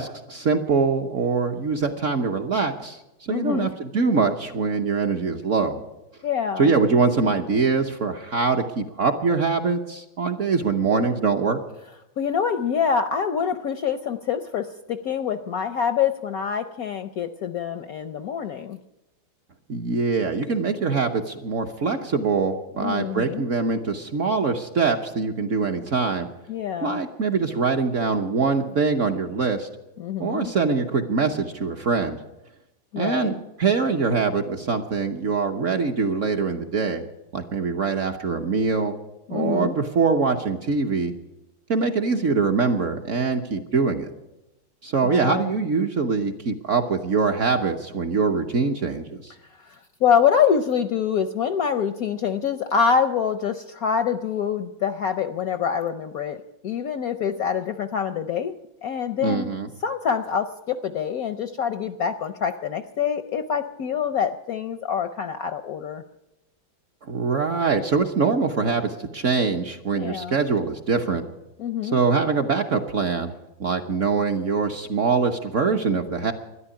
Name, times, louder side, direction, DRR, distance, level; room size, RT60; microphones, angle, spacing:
voice 1, 0.0-5.8 6.6-11.6 19.7-26.3 26.8-29.7 30.2-32.2 33.0-37.0 37.3-38.9 39.3-41.1 41.7-44.1 44.8-49.3 59.2-59.7 67.0-71.2 71.9-73.3 73.6-76.3, right 4 dB, 55° right, 4 dB, 0.9 m, -23 dB
voice 2, 3.3-3.7 6.2-6.7 12.2-18.8 22.8-23.4 26.5-27.0 30.0-30.5 32.9-33.3 39.3-39.8 45.0-45.5 49.6-58.5 58.8-59.5 59.8-66.0 69.9-70.3 71.6-72.0, left 7 dB, 65° left, 10 dB, 0.9 m, -25 dB
13.0 x 10.5 x 9.6 m, 0.94 s
omnidirectional pair, 2.1 m